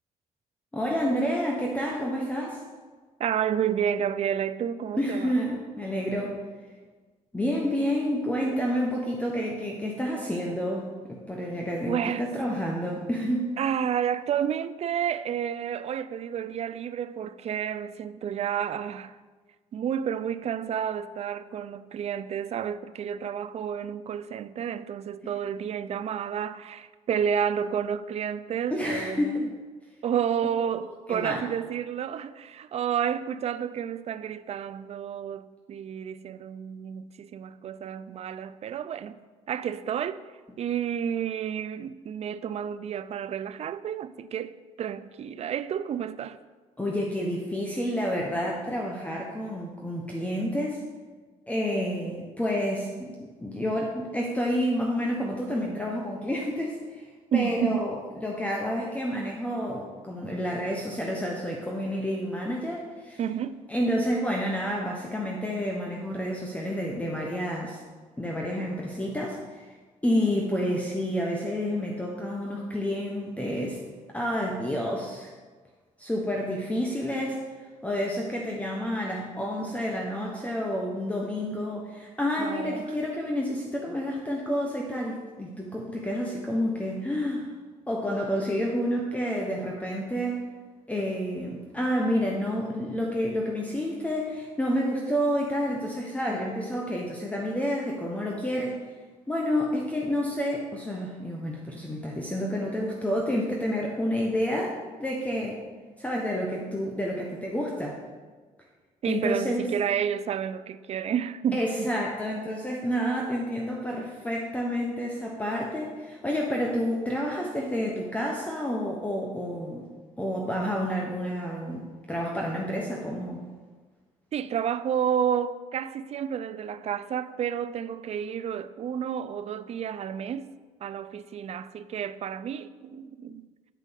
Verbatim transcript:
Hola Andrea, ¿qué tal? ¿Cómo estás? Ay, muy bien, Gabriela. ¿Y tú cómo te va? Me alegro. Bien, bien. Cuéntame un poquito qué, qué, qué estás haciendo por allá, en qué estás Pues, trabajando. ay, actualmente eh, hoy he pedido el día libre porque me siento ya ah, muy, pero muy cansada de estar con los clientes, ¿sabes? Porque yo trabajo en un call center, entonces todo el día en llamada, peleando con los clientes o, o Qué por así mal. decirlo, o escuchando que me están gritando y diciendo muchísimas cosas malas, pero bueno, aquí estoy. Y me he tomado un día para relajarme, así que tranquila. ¿Y tú cómo estás? Oye, qué difícil, la verdad, trabajar con, con clientes. Eh, pues yo estoy más o menos como tú, también trabajo con clientes, pero lo que hago es que manejo como las redes sociales, o sea, soy community manager. Ujú. Entonces, bueno, nada, básicamente manejo redes sociales de, de varias, de varias empresitas y pues sí, a veces me tocan unos clientes, ay Dios, súper difíciles, o de esos que te llaman a las once de la noche o un domingo, ay, mira, que quiero que me necesito que me hagas tal cosa y tal, y tú co- te quedas así como que, o cuando consigues unos que de repente, eh, ah, mira, no, lo que, lo que me hiciste no me gustó y tal, entonces, ¿sabes? Yo empiezo, ok, entonces dame ideas de cómo lo quieres. Bueno, es que no sé, o sea, digo, bueno, pero si me estás diciendo que no te gustó, tienes que tener una idea de que, ¿sabes? De lo que tú, de lo que a ti te gusta. Sí, pero ni Entonces, siquiera ellos saben lo que quieren. exacto, entonces nada, te entiendo perfectamente esa parte. Oye, pero tú trabajas desde tu casa o, o, o, o vas a una, alguna, trabajas para una empresa como... Sí, trabajo casi siempre desde la casa, pero tengo que ir uno o dos días al mes a la oficina, así que para mí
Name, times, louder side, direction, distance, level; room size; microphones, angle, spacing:
voice 1, 0.7-2.6 5.0-6.3 7.3-13.5 28.7-29.4 30.8-31.4 46.8-50.8 51.5-57.1 57.3-63.2 63.7-67.8 68.2-69.7 70.0-73.8 74.1-75.3 76.0-87.5 87.9-90.5 90.9-98.8 99.3-105.6 106.0-108.0 109.1-109.7 111.5-119.9 120.2-123.4, equal, 10° left, 1.2 m, -29 dB
voice 2, 3.2-5.3 11.9-12.3 13.6-19.2 19.7-29.4 30.0-39.2 39.5-40.2 40.6-46.4 57.3-57.9 63.2-63.6 82.4-82.9 109.0-112.0 124.3-130.5 130.8-133.5, right 8 dB, 50° right, 0.5 m, -30 dB
9.2 x 5.1 x 6.5 m
cardioid pair, 85°, 14 cm